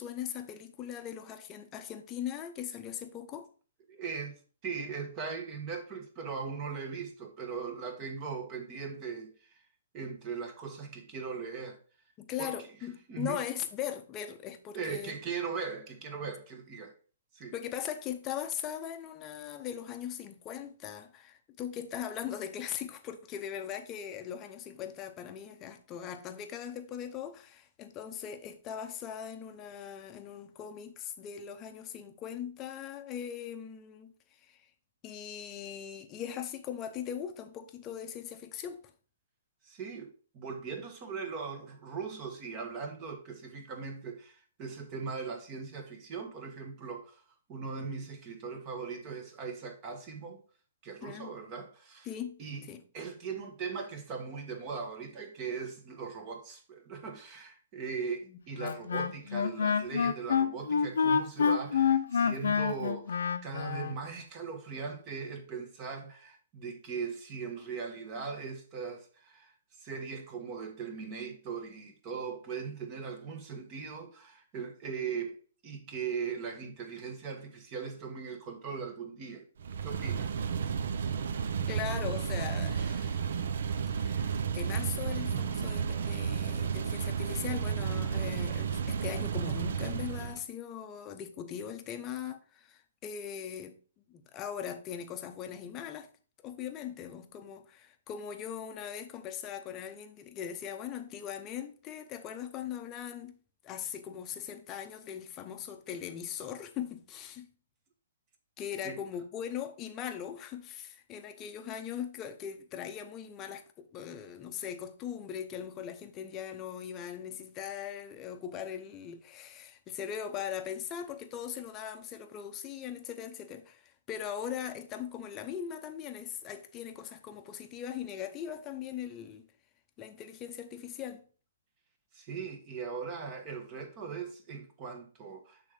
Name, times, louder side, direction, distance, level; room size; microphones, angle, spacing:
voice 1, 0.0-3.5 12.2-15.2 17.5-34.1 34.4-34.6 35.0-38.8 51.0-51.3 52.0-52.3 52.6-52.8 58.3-58.4 81.7-83.4 83.9-93.7 94.1-96.1 96.4-103.4 103.6-107.5 108.6-129.5 130.0-131.2, left 9 dB, 20° left, 0.7 m, -40 dB
voice 2, 3.9-4.3 4.6-9.6 9.9-11.8 12.4-12.5 13.1-13.4 14.7-16.9 17.3-17.5 39.6-47.2 47.5-50.4 50.8-52.1 52.4-52.7 52.9-75.4 75.6-79.4 79.8-80.3 108.8-109.0 132.1-135.6, right 5 dB, 30° right, 1.2 m, -39 dB
Wind instrument woodwind instrument, 58.6-63.9, left 6 dB, 80° left, 0.6 m, -28 dB
sound 1, 79.6-90.4, right 6 dB, 65° right, 0.5 m, -32 dB
6.2 x 3.8 x 4.9 m
hypercardioid pair, 155°, 0 cm